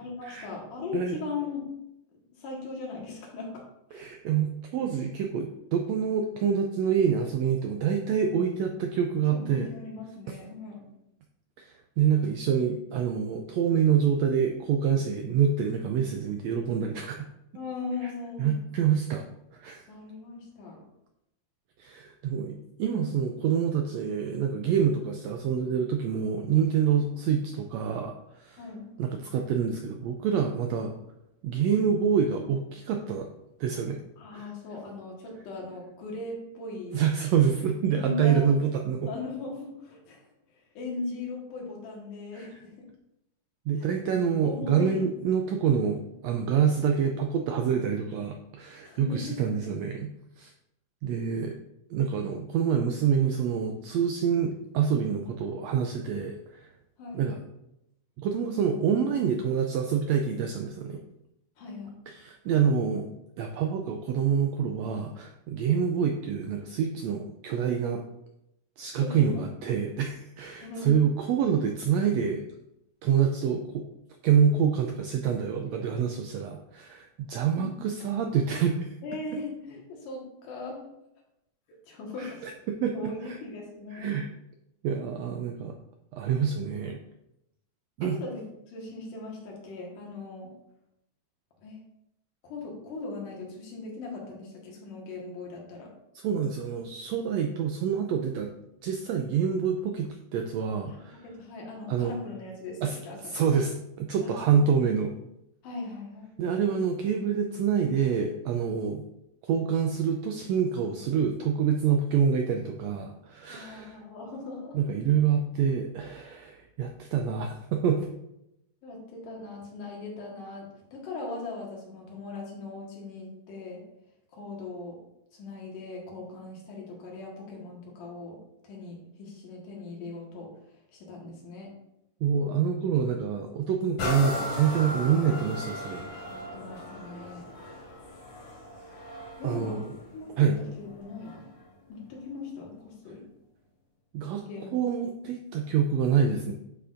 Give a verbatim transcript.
ありました。あれ一え、番最強じゃないですか、なんか。でも当時結構どこの友達の家に遊びに行っても大体置いてあった記憶があっ置いてて、ありますね。うん。で、なんか一緒に、あの、透明の状態で交換して縫ってなんかメッセージ見て喜んだりとか あやっあ、てました。ありました。でも今その子供たちなんかゲームとかして遊んでる時も、任天堂スイッチとかはい。なんか使ってるんですけど、僕らまだゲームボーイが大きかったですよね。ああ、そう、あの、ちょっとあの、グレーっぽい、そうです。で、赤色のボタンの。あの、エンジ色っぽいボタンで、で、大体あの、画重い。面のとこの、あの、ガラスだけパコッと外れたりとか、よくしてたんですよね。で、なんかあの、この前娘にその、通信遊びのことを話してて、はい。なんか、子供がその、オンラインで友達と遊びたいって言い出したんですよね。はいはい。で、あの、いや、パパが子供の頃は、ゲームボーイっていう、なんかスイッチの巨大な四角いのがあって、うそれをん。コードでつないで友達とこポケモン交換とかしてたんだよとかっていう話をしたら、邪魔くさーって言ってえー、そっか。ちょうど、ちょうどいいですね。いやー、なんか、ありましたね。どうやって通信してましたっけ？あの、え、コード、コードがないと通信できなかったんでしたっけ？そのゲームボーイだったら。そうなんですよ。あの、初代とその後出た小さいゲームボーイポケットってやつは、あ、ポケット、はい、あの、あの、カラフルなやつですあ、ね。そじゃあ、さ、そうです。ちょっとはい。半透明の。はいはいはい。で、あれはあの、ケーブルでつないで、あの、交換すると進化をする特別なポケモンがいたりとか、あなんかあ、いろいろあって、やってたな。やってたな、つないでたな。だからわざわざその友達のお家に行って、コードをつないで交換したりとか、レアポケモンとかを手に、必死に手に入れようとしてたんですね。もうあの頃なんか男の子女の子関係なくみんなやってましたよ、それ。やってましたね。あの、今、持っはい。て行った記憶ないな。持ってきましたこっそり。学ゲームボーイ。校は持って行った記憶がないですね。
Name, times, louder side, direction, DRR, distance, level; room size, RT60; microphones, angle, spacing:
voice 1, 0.0-1.7 2.3-3.6 3.9-4.1 9.3-10.9 17.5-18.6 19.9-20.8 28.6-28.9 34.2-37.0 37.9-38.5 39.0-40.2 40.7-42.9 43.7-43.9 44.4-45.1 48.8-49.7 57.0-57.2 61.6-62.0 68.9-69.4 70.6-70.9 77.6-77.7 79.0-80.8 81.8-82.4 82.9-84.1 88.0-90.5 91.6-91.8 92.4-95.9 100.9-103.2 104.2-104.6 105.6-106.3 113.5-114.8 118.8-123.8 124.3-125.0 125.3-128.4 128.6-130.5 130.9-131.7 136.2-137.5 139.4-139.8 140.1-141.5 141.9-143.3 144.5-144.8, left 3 dB, 85° left, -1 dB, 3.2 m, -39 dB
voice 2, 3.9-9.7 10.3-10.4 11.6-17.2 18.0-18.1 18.4-19.2 19.5-19.8 21.8-28.6 29.0-30.9 31.4-33.3 33.6-34.0 34.3-34.5 36.9-39.1 42.3-42.5 43.7-50.1 50.4-50.5 51.0-51.5 51.9-56.7 57.1-57.4 58.2-61.0 62.1-63.1 63.4-68.0 68.8-72.4 73.0-73.8 74.2-79.0 82.2-83.4 83.9-84.3 84.8-85.7 86.1-87.0 88.0-88.2 96.1-98.5 98.8-101.2 101.9-102.1 102.8-103.0 103.2-105.1 106.4-109.0 109.4-114.0 114.7-118.1 132.2-136.1 139.4-139.8 140.4-140.6 144.1-144.4 144.7-146.5, right 7 dB, 90° right, 4 dB, 1.5 m, -27 dB
sound 1, 134.0-141.6 142.2-142.3, left 1 dB, 70° left, 3.6 m, -37 dB
9.8 x 5.6 x 2.6 m, 0.84 s
omnidirectional pair, 3.6 m